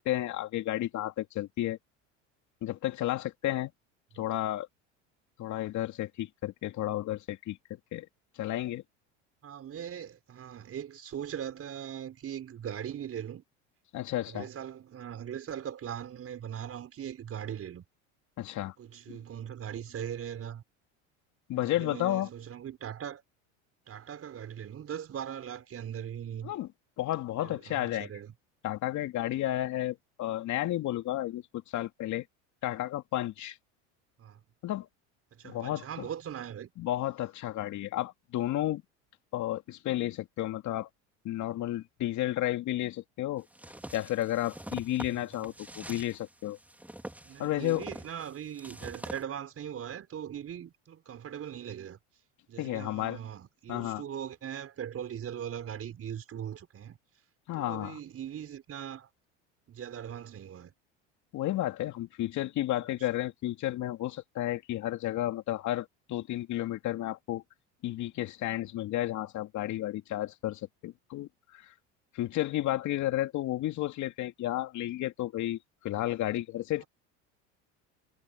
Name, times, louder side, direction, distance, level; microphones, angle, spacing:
voice 1, 0.0-1.8 2.6-3.7 4.1-4.7 5.4-7.6 7.9-8.1 8.4-8.8 13.9-14.5 18.4-18.7 19.1-19.2 21.5-22.3 26.4-26.7 27.0-28.1 28.6-32.2 32.6-33.6 34.6-34.9 35.4-36.1 36.8-38.8 39.3-40.9 41.2-43.5 43.9-46.6 47.4-47.9 52.6-53.2 53.7-54.0 57.5-58.0 61.3-67.4 67.8-71.7 72.1-76.8, left 14 dB, 55° left, 2.7 m, -32 dB
voice 2, 9.4-13.4 14.2-17.8 18.8-20.6 21.5-23.2 23.9-26.5 27.4-28.3 34.2-34.4 35.3-36.7 45.1-45.4 47.2-52.0 52.5-57.0 57.6-59.1 59.7-60.7 63.0-63.1 76.8-76.9, right 9 dB, 40° right, 6.3 m, -40 dB
sound 1, 43.5-49.2, right 1 dB, 5° right, 3.8 m, -45 dB
supercardioid pair, 95°, 36 cm